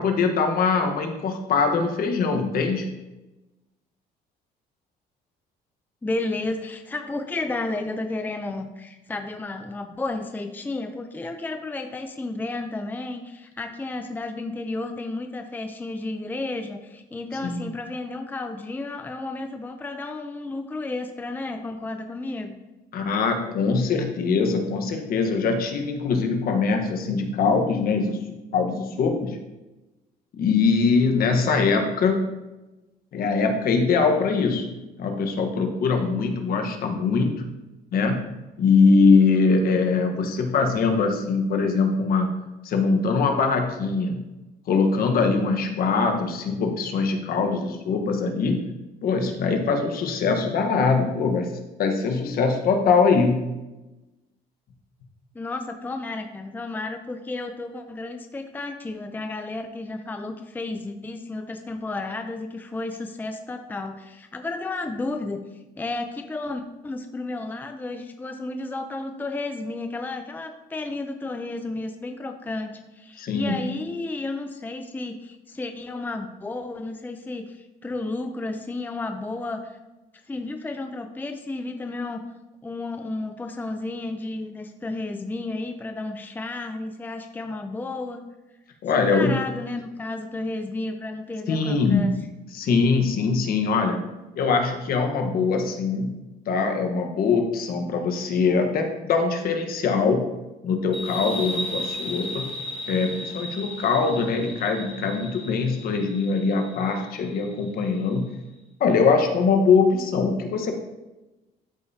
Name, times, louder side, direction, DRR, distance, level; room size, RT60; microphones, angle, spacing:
voice 1, 0.0-2.9 17.4-17.7 22.9-28.3 28.5-29.4 30.4-32.3 33.1-34.7 35.0-37.4 37.9-42.3 42.6-44.2 44.7-48.7 49.0-51.5 51.8-53.5 73.2-73.5 88.8-89.4 91.5-92.0 92.5-94.0 94.4-96.1 96.5-100.3 100.6-102.5 102.9-108.3 108.8-110.7, left 4 dB, 60° left, 4 dB, 1.3 m, -22 dB
voice 2, 6.0-22.6 55.3-65.5 65.8-79.8 80.3-82.3 82.6-88.2 88.9-92.2, left 2 dB, 10° left, 6 dB, 0.5 m, -32 dB
sound 1, 100.9-108.1, left 1 dB, 35° left, 1.3 m, -35 dB
12.5 x 5.4 x 2.8 m, 1.0 s
cardioid pair, 110°, 17 cm